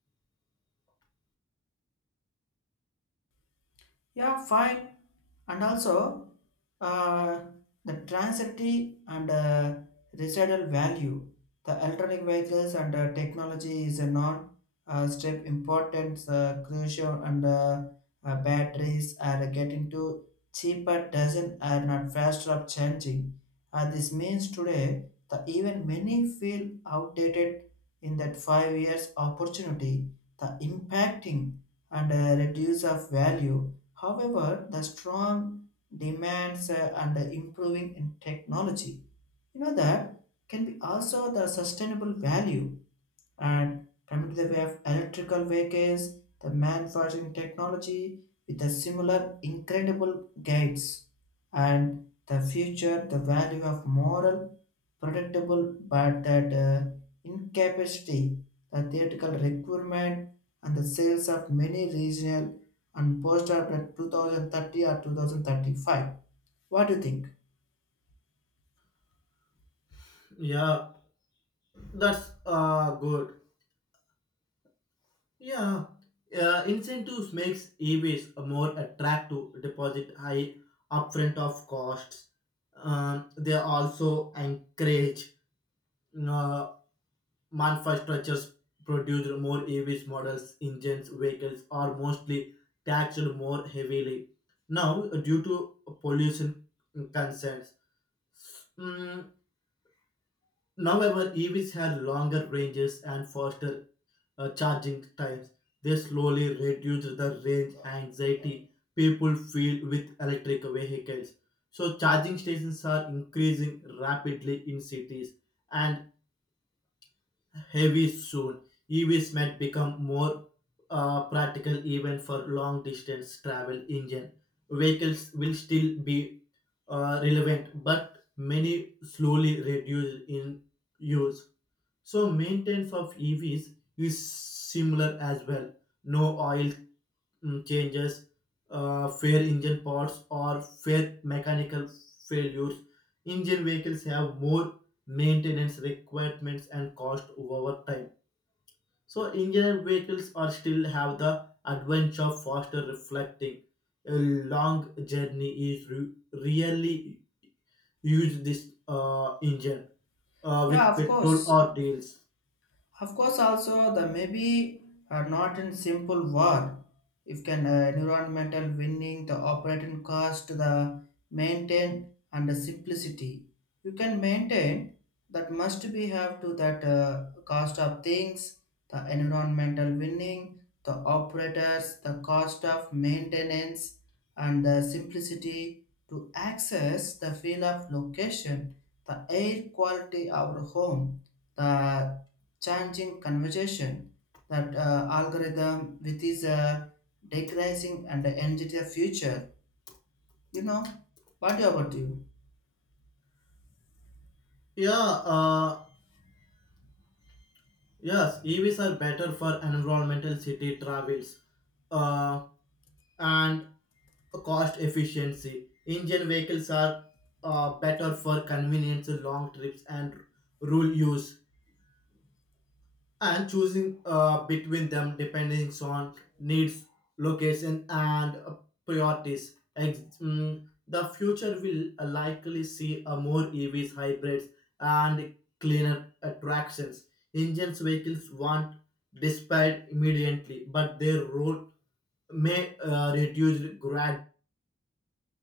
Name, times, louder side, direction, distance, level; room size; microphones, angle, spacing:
voice 1, 4.2-5.0 5.5-6.3 6.8-7.6 7.8-9.9 10.1-11.3 11.6-14.5 14.9-17.9 18.2-20.2 20.5-23.3 23.7-27.7 28.0-30.1 30.4-31.6 31.9-39.0 39.5-40.2 40.5-42.8 43.4-48.2 48.5-51.0 51.5-54.6 55.0-58.4 58.7-60.3 60.6-62.6 62.9-66.2 66.7-67.3 160.7-161.5 163.0-166.8 167.3-171.0 171.3-172.1 172.3-173.4 173.8-174.9 175.3-178.5 178.9-183.9 184.4-185.7 186.1-188.7 189.1-191.2 191.6-192.2 192.6-194.1 194.5-196.9 197.3-199.5 200.5-201.0 201.4-202.2, left 2 dB, 70° left, 0.6 m, -29 dB
voice 2, 70.0-71.0 71.8-73.3 75.4-75.9 76.3-80.6 80.9-82.2 82.8-85.3 86.1-86.7 87.5-88.5 88.9-92.5 92.9-94.2 94.7-95.7 96.0-96.5 96.9-97.6 98.4-99.3 100.8-103.8 104.4-105.5 105.8-108.6 109.0-111.3 111.7-115.3 115.7-116.1 117.5-118.6 118.9-120.4 120.9-124.3 124.7-126.4 126.9-128.1 128.4-130.5 131.0-131.4 132.1-133.7 134.0-135.7 136.0-136.8 137.4-138.2 138.7-142.8 143.3-144.7 145.1-148.1 149.1-153.6 154.0-157.2 158.0-159.8 160.4-162.1 204.8-205.9 208.0-211.3 211.9-212.5 213.2-213.7 214.3-217.0 217.4-220.2 220.6-221.3 223.2-226.8 227.2-228.6 228.9-229.5 229.8-230.6 230.9-234.5 234.8-235.3 235.6-237.0 237.3-238.7 239.1-241.6 242.3-244.2, left 2 dB, 20° left, 0.5 m, -29 dB
6.1 x 2.7 x 2.4 m
head